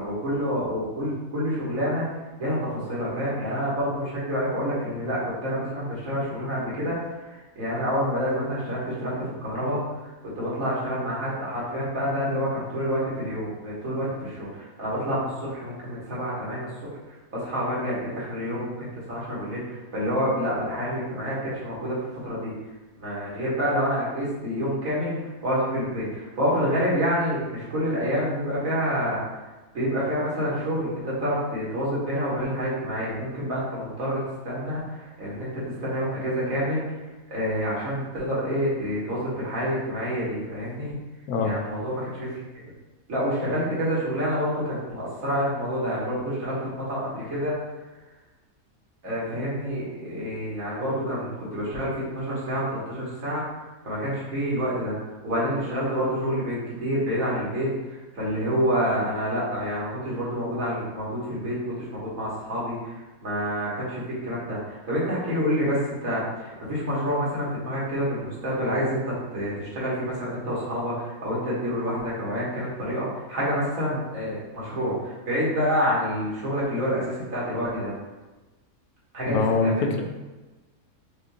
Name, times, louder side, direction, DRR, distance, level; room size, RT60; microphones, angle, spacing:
voice 1, 0.0-2.1 2.4-22.5 23.0-37.0 37.3-41.0 41.4-42.4 43.1-47.6 49.0-53.4 53.8-55.0 55.2-77.9 79.1-79.9, equal, 65° right, -7 dB, 1.9 m, -28 dB
voice 2, 79.3-80.0, left 4 dB, 85° left, 3 dB, 1.1 m, -23 dB
6.0 x 2.6 x 2.7 m, 1.2 s
omnidirectional pair, 1.6 m